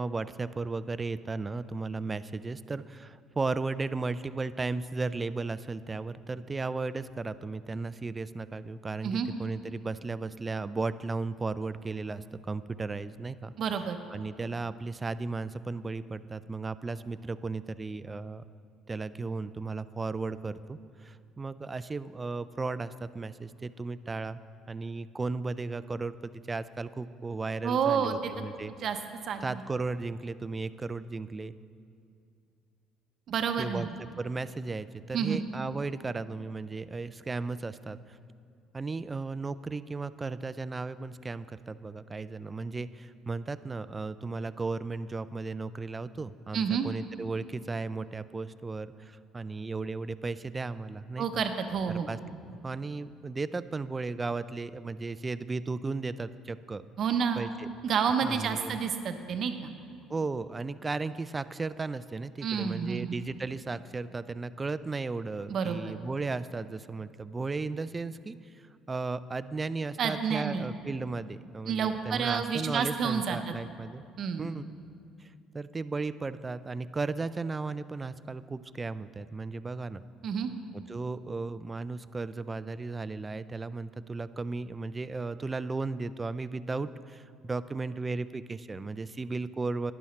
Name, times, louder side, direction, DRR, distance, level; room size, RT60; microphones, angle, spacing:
voice 1, 0.0-2.8 3.4-12.2 12.5-13.5 14.1-18.4 18.9-20.8 21.4-23.3 23.6-24.4 24.7-26.1 26.5-28.7 29.4-31.5 33.6-33.9 34.2-38.0 38.7-42.9 43.3-48.9 49.3-51.3 52.1-52.2 52.6-56.8 57.4-57.7 58.2-58.8 60.1-68.3 68.9-74.0 74.4-74.6 75.6-80.0 80.7-86.9 87.5-89.9, right 3 dB, 25° right, 15 dB, 0.3 m, -35 dB
voice 2, 13.6-14.0 27.6-28.3 28.8-29.0 29.3-29.5 33.3-33.9 35.1-35.4 46.5-46.9 51.2-52.1 57.0-57.5 57.8-59.7 62.4-63.1 65.5-65.9 70.0-70.7 71.7-73.5 74.2-74.6 80.2-80.5, right 7 dB, 55° right, 7 dB, 0.7 m, -29 dB
12.0 x 10.0 x 3.2 m, 2.4 s
supercardioid pair, 90°, 0 cm